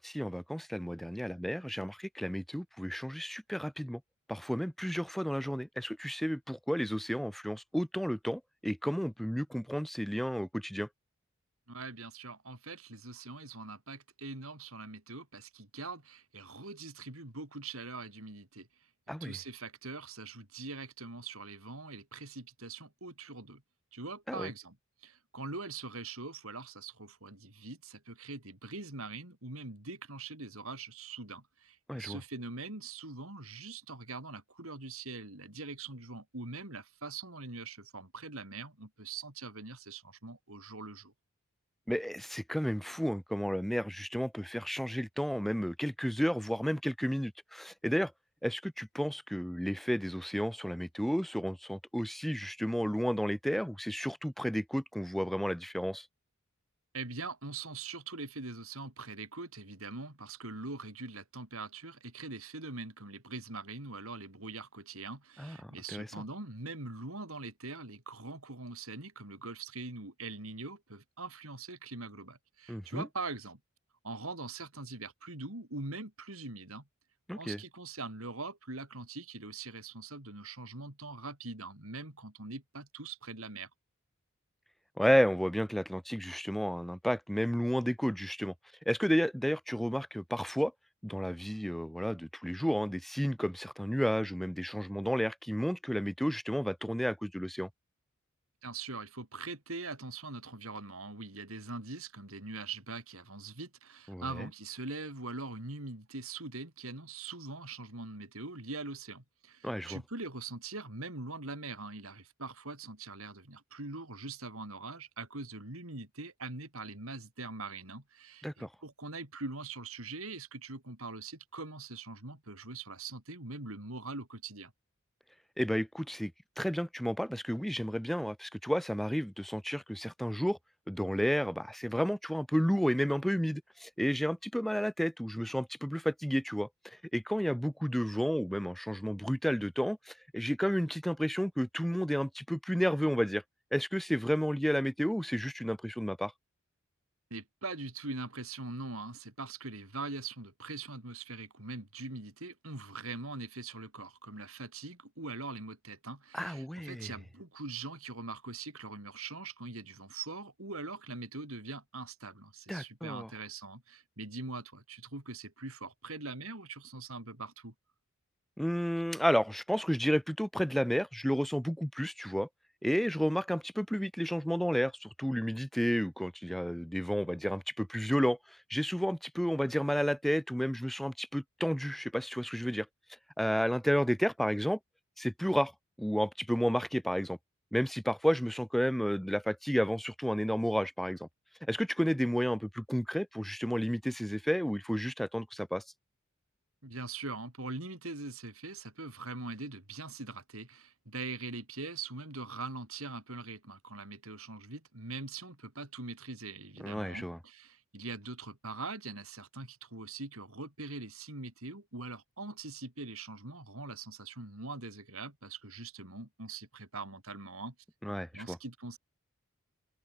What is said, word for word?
Si en vacances, là, le mois dernier à la mer, j'ai remarqué que la météo pouvait changer super rapidement, parfois même plusieurs fois dans la journée. Est-ce que tu sais pourquoi les océans influencent autant le temps et comment on peut mieux comprendre ces liens au quotidien? Ouais, bien sûr. En fait, les océans, ils ont un impact énorme sur la météo parce qu'ils gardent et redistribuent beaucoup de chaleur et d'humidité. Et Ah tous ouais, ces facteurs, ça joue directement sur les vents et les précipitations autour d'eux. Tu vois, ah par ouais, exemple, quand l'eau, elle se réchauffe ou alors ça se refroidit vite, ça peut créer des brises marines ou même déclencher des orages soudains. Et ouais, je ce vois. phénomène, souvent, juste en regardant la couleur du ciel, la direction du vent ou même la façon dont les nuages se forment près de la mer, on peut sentir venir ces changements au jour le jour. Mais c'est quand même fou hein, comment la mer, justement, peut faire changer le temps en même quelques heures, voire même quelques minutes. Et d'ailleurs, est-ce que tu penses que l'effet des océans sur la météo se ressent aussi justement loin dans les terres ou c'est surtout près des côtes qu'on voit vraiment la différence? Eh bien, on sent surtout l'effet des océans près des côtes, évidemment, parce que l'eau régule la température et crée des phénomènes comme les brises marines ou alors les brouillards côtiers, hein. Ah, Mais intéressant. cependant, même loin dans les terres, les grands courants océaniques comme le Gulf Stream ou El Niño peuvent influencer le climat global. Tu Mhm. vois, par exemple, en rendant certains hivers plus doux ou même plus humides, hein. En Ok. ce qui concerne l'Europe, l'Atlantique, il est aussi responsable de nos changements de temps rapides, hein, même quand on n'est pas tous près de la mer. Ouais, on voit bien que l'Atlantique, justement, a un impact, même loin des côtes, justement. Est-ce que d'ailleurs, d'ailleurs, tu remarques euh, parfois, dans la vie euh, voilà, de tous les jours, hein, des signes comme certains nuages ou même des changements dans l'air qui montrent que la météo, justement, va tourner à cause de l'océan? Bien sûr, il faut prêter attention à notre environnement, hein. Oui, il y a des indices comme des nuages bas qui avancent vite, un vent Ouais, qui se lève ou alors une humidité soudaine qui annonce souvent un changement de météo lié à l'océan. ouais, je Tu vois. peux les ressentir même loin de la mer, hein. Il arrive parfois de sentir l'air devenir plus lourd juste avant un orage à cause de l'humidité amenée par les masses d'air marines, hein. Et D'accord. pour qu'on aille plus loin sur le sujet, est-ce que tu veux qu'on parle aussi de comment ces changements peuvent jouer sur la santé ou même le moral au quotidien? Eh ben, écoute, c'est très bien que tu m'en parles parce que oui, j'aimerais bien, ouais, parce que tu vois, ça m'arrive de sentir que certains jours, dans l'air, bah, c'est vraiment, tu vois, un peu lourd et même un peu humide. Et j'ai un petit peu mal à la tête ou je me sens un petit peu plus fatigué, tu vois. Et quand il y a beaucoup de vent ou même un changement brutal de temps, j'ai quand même une petite impression que tout le monde est un petit peu plus nerveux, on va dire. Est-ce que c'est vraiment lié à la météo ou c'est juste une impression de ma part? n'est pas du tout une impression, non, hein. C'est parce que les variations de pression atmosphérique ou même d'humidité ont vraiment un effet sur le corps, comme la fatigue ou alors les maux de tête, hein. Ah En fait, il y a ouais. beaucoup de gens qui remarquent aussi que leur humeur change quand il y a du vent fort ou alors que la météo devient instable, hein. C'est super D'accord. intéressant, hein. Mais dis-moi, toi, tu trouves que c'est plus fort près de la mer ou tu ressens ça un peu partout? Mmh, alors, je pense que je dirais plutôt près de la mer, je le ressens beaucoup plus, tu vois? Et je remarque un petit peu plus vite les changements dans l'air, surtout l'humidité ou quand il y a, heu, des vents, on va dire, un petit peu plus violents. J'ai souvent un petit peu, on va dire, mal à la tête ou même je me sens un petit peu tendu, je sais pas si tu vois ce que je veux dire? Heu, à l'intérieur des terres, par exemple, c'est plus rare ou un petit peu moins marqué, par exemple. Même si parfois je me sens quand même, heu, de la fatigue avant surtout un énorme orage, par exemple. Est-ce que tu connais des moyens un peu plus concrets pour justement limiter ces effets ou il faut juste attendre que ça passe? Bien sûr, hein, pour limiter ces effets, ça peut vraiment aider de bien s'hydrater, d'aérer les pièces ou même de ralentir un peu le rythme, hein, quand la météo change vite, même si on ne peut pas tout maîtriser, Ouais, évidemment, je hein. vois. Il y a d'autres parades, il y en a certains qui trouvent aussi que repérer les signes météo ou alors anticiper les changements rend la sensation moins désagréable parce que justement, on s'y prépare mentalement, hein. Ouais, Et je en ce vois. qui te concerne,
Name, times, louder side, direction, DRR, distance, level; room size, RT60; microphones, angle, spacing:
voice 1, 0.0-4.0 4.3-10.9 19.1-19.4 24.3-24.5 31.9-32.2 41.9-48.1 48.4-56.1 65.4-65.6 65.9-66.1 72.7-73.1 77.3-77.6 85.0-88.5 88.9-90.7 91.0-97.7 104.1-104.5 109.6-110.0 118.4-118.7 125.6-130.6 130.9-143.4 143.7-146.3 156.3-157.1 162.7-163.3 168.6-172.5 172.8-182.9 183.4-184.8 185.2-185.7 186.0-187.4 187.7-191.3 191.7-195.8 206.8-207.4 218.0-218.6, equal, ahead, 0.5 m, -32 dB
voice 2, 11.7-18.7 19.2-23.6 23.9-24.8 25.0-41.1 56.9-73.6 74.0-76.9 77.3-83.7 98.6-124.7 147.3-167.7 196.8-217.7 218.3-219.0, right 3 dB, 90° right, 4.6 m, -42 dB
open air
head